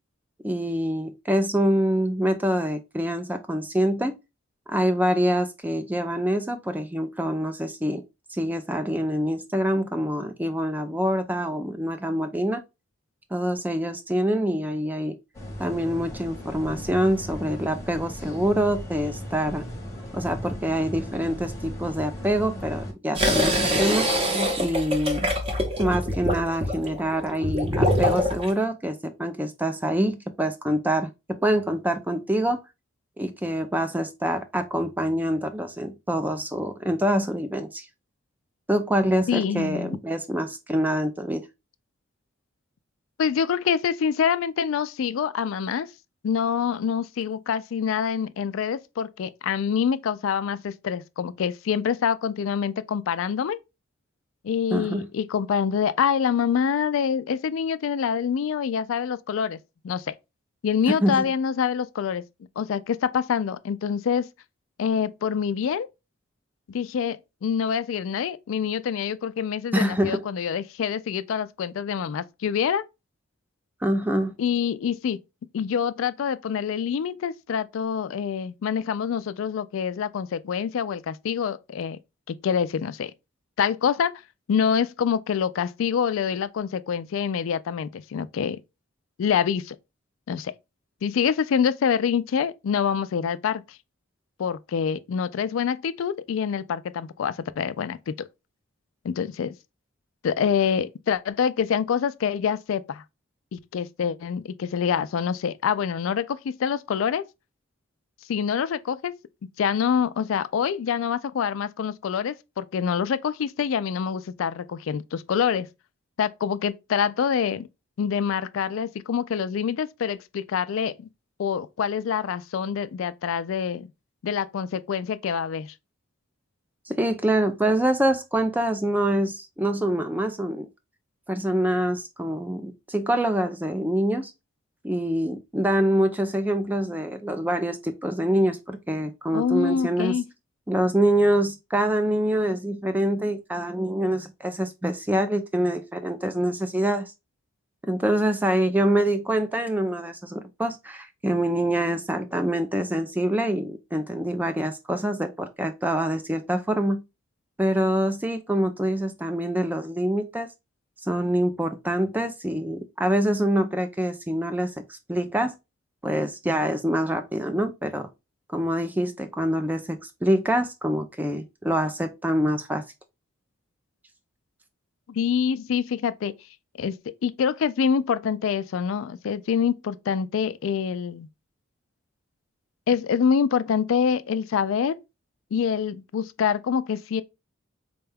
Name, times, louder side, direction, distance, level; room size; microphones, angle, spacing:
voice 1, 0.4-4.2 4.7-8.0 8.3-12.6 13.3-15.2 15.6-19.7 20.1-24.3 24.6-25.3 25.8-32.6 33.2-37.9 38.7-41.4 54.7-55.1 61.0-61.2 69.7-70.2 73.8-74.3 126.9-130.7 131.3-134.3 134.8-140.2 140.7-147.1 147.9-157.0 157.6-160.5 161.1-165.5 166.0-168.1 168.5-172.8, right 1 dB, 10° right, 0.4 m, -25 dB
sound 1, 15.3-22.9, left 1 dB, 15° left, 0.8 m, -37 dB
sound 2, 23.2-28.5, equal, 30° right, 0.7 m, -24 dB
voice 2, 39.3-40.0 43.2-45.9 46.2-53.6 54.4-59.6 59.8-60.1 60.6-62.2 62.6-64.3 64.8-65.9 66.7-72.8 74.4-75.2 75.5-82.0 82.3-83.1 83.6-84.1 84.5-88.6 89.2-89.8 90.3-90.5 91.0-93.8 94.4-98.3 99.0-99.5 100.2-103.0 103.5-107.2 108.3-109.1 109.6-115.7 116.2-117.7 118.0-121.1 121.4-123.9 124.2-125.7 139.3-140.2 175.1-176.3 176.8-176.9 177.2-181.3 182.9-185.0 185.5-187.2, left 7 dB, 70° left, 0.3 m, -26 dB
4.2 x 2.3 x 3.3 m
head